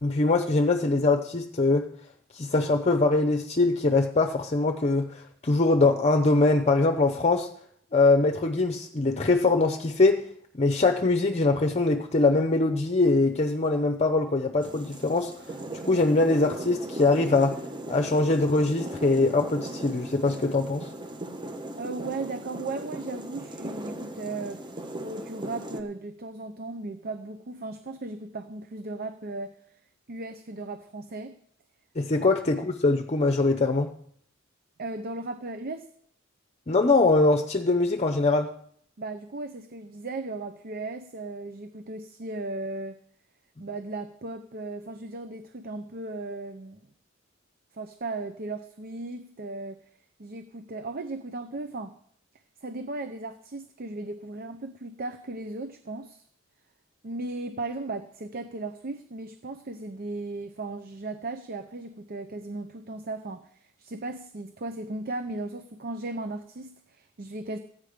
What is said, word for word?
Et puis moi, ce que j'aime bien, c'est les artistes euh, qui sachent un peu varier les styles, qui restent pas forcément que toujours dans un domaine. Par exemple, en France, euh, Maître Gims, il est très fort dans ce qu'il fait, mais chaque musique, j'ai l'impression d'écouter la même mélodie et quasiment les mêmes paroles, quoi. Il n'y a pas trop de différence. Du coup, j'aime bien les artistes qui arrivent à, à changer de registre et un peu de style. Je sais pas ce que t'en penses. Euh, ouais, d'accord. Ouais, moi j'avoue, je suis- j'écoute euh, du rap euh, de temps en temps, mais pas beaucoup. Enfin, je pense que j'écoute par contre plus de rap euh, U S que de rap français. Et c'est quoi que t'écoutes, ça, du coup, majoritairement? Euh, dans le rap euh, U S, Non, non, euh, en style de musique en général. bah du coup, ouais, c'est ce que je disais, le rap U S. Euh, j'écoute aussi euh, bah, de la pop, euh, enfin, je veux dire des trucs un peu. euh, Enfin, je sais pas, euh, Taylor Swift. euh, j'écoute. euh, En fait, j'écoute un peu. Enfin, ça dépend. Il y a des artistes que je vais découvrir un peu plus tard que les autres, je pense. Mais par exemple, bah, c'est le cas de Taylor Swift, mais je pense que c'est des. Enfin, j'attache et après j'écoute euh, quasiment tout le temps ça. Enfin, je sais pas si toi c'est ton cas, mais dans le sens où quand j'aime un artiste, je vais quasi-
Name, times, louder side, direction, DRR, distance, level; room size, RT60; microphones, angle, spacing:
voice 1, 0.0-1.9 2.3-7.5 7.9-10.2 10.5-15.3 15.8-17.6 17.9-20.9 32.0-33.9 36.7-38.5, left 3 dB, 35° left, 4 dB, 0.7 m, -23 dB
sound 1, 14.6-25.8, right 1 dB, 25° right, 1.0 m, -38 dB
voice 2, 21.8-29.6 30.1-31.3 34.8-35.9 39.0-43.0 43.6-46.9 47.7-49.8 50.2-52.0 52.6-56.2 57.0-63.5 63.8-67.6, right 2 dB, 50° right, 8 dB, 0.7 m, -36 dB
15.5 x 8.8 x 5.1 m, 0.66 s
head